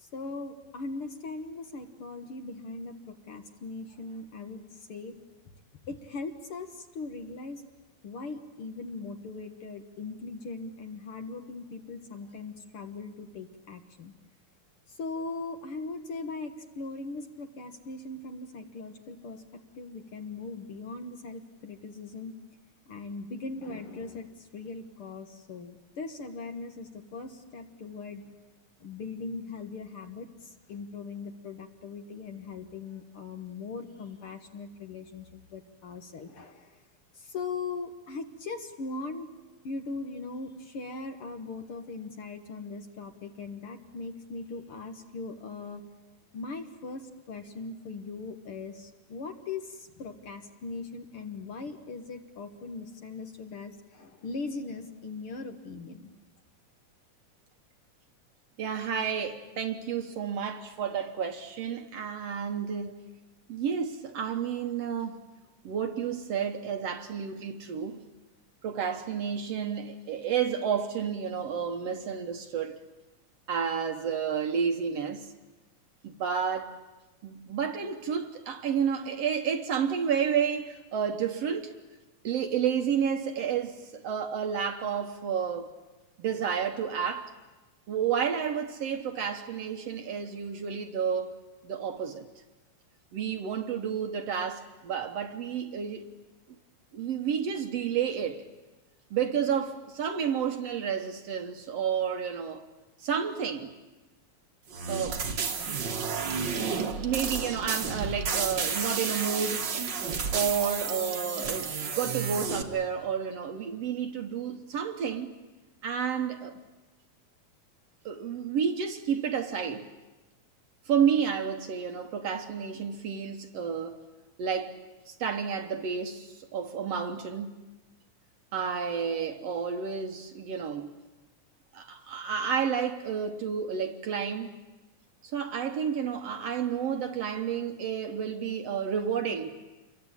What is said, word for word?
So, understanding the psychology behind a procrastination, I would say it helps us to realize why even motivated, intelligent, and hardworking people sometimes struggle to take action. So, I would say by exploring this procrastination from the psychological perspective, we can move beyond the self criticism and begin to address its real cause. So, this awareness is the first step toward building healthier habits, improving the productivity, and helping a more compassionate relationship with ourselves. So, I just want you to, you know, share uh, both of insights on this topic, and that makes me to ask you. Uh, my first question for you is: what is procrastination, and why is it often misunderstood as laziness, in your opinion? Yeah, hi. Thank you so much for that question. And uh, yes, I mean, uh, what you said is absolutely true. Procrastination is often, you know, uh, misunderstood as uh, laziness, but but in truth, uh, you know, it, it's something very very uh, different. La- laziness is a, a lack of uh, desire to act, while I would say procrastination is usually the the opposite. We want to do the task, but, but we, uh, we we just delay it because of some emotional resistance, or you know something, uh, maybe you know I'm uh, like uh, not in a mood, or uh, got to go somewhere, or you know we, we need to do something, and uh, we just keep it aside. For me, I would say, you know procrastination feels uh, like standing at the base of a mountain. I always, you know i, I like uh, to like climb. So I think, you know i I know the climbing uh, will be uh, rewarding,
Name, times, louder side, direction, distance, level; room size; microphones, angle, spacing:
voice 1, 0.0-5.2 5.8-7.6 8.0-14.1 14.9-22.3 22.9-28.2 28.8-36.8 37.1-39.3 39.6-45.8 46.3-56.1, left 3 dB, 55° left, 2.0 m, -40 dB
voice 2, 58.6-63.0 63.5-65.2 65.6-68.0 68.6-72.8 73.5-75.3 76.0-76.8 77.2-81.7 82.2-85.7 86.2-87.3 87.9-91.4 91.6-92.3 93.1-96.1 96.9-98.5 99.1-102.6 103.0-103.7 104.9-105.3 105.7-105.8 106.1-109.7 110.3-115.3 115.8-116.6 118.1-119.9 120.9-124.0 124.4-124.8 125.1-127.5 128.5-130.9 131.7-134.5 135.2-139.6, right 7 dB, 60° right, 2.1 m, -31 dB
sound 1, 104.7-112.6, right 5 dB, 45° right, 1.8 m, -31 dB
sound 2, 106.0-111.7, right 9 dB, 85° right, 3.1 m, -46 dB
27.5 x 23.0 x 8.8 m
omnidirectional pair, 3.5 m